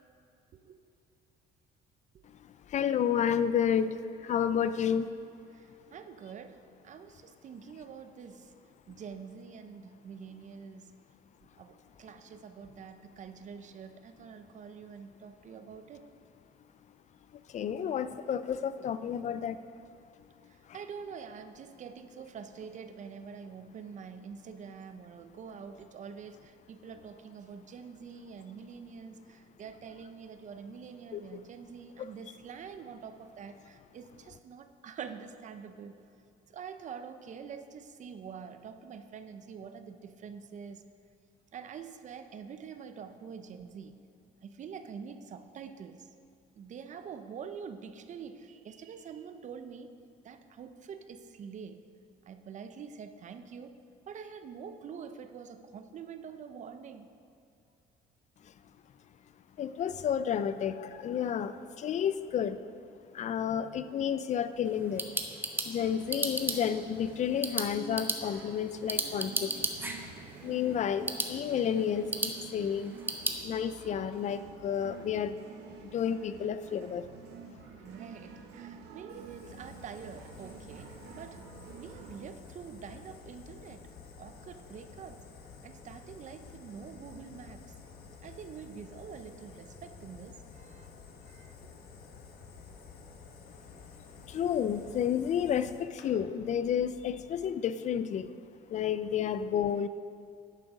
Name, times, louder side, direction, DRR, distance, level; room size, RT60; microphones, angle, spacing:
voice 1, 2.7-5.1 17.5-19.6 31.1-31.2 32.0-32.1 59.6-62.6 63.1-65.1 65.6-69.7 70.4-72.9 73.4-75.4 75.8-77.1 94.3-98.3 98.7-99.9, left 8 dB, 45° left, 13 dB, 0.4 m, -31 dB
voice 2, 5.5-8.5 8.9-11.0 11.6-16.0 20.7-36.0 36.5-40.9 41.5-44.0 44.4-46.1 46.5-49.9 50.2-51.9 52.3-53.8 54.1-57.1 77.7-85.3 85.6-90.9 91.2-91.5, right 6 dB, 45° right, 9 dB, 0.6 m, -46 dB
sound 1, 64.6-73.4, right 2 dB, 10° right, 0.8 m, -36 dB
sound 2, 65.8-82.2, right 6 dB, 80° right, 0.9 m, -50 dB
Fire, 79.1-96.1, left 5 dB, 65° left, 1.2 m, -51 dB
9.8 x 6.3 x 6.0 m, 2.5 s
cardioid pair, 110°, 17 cm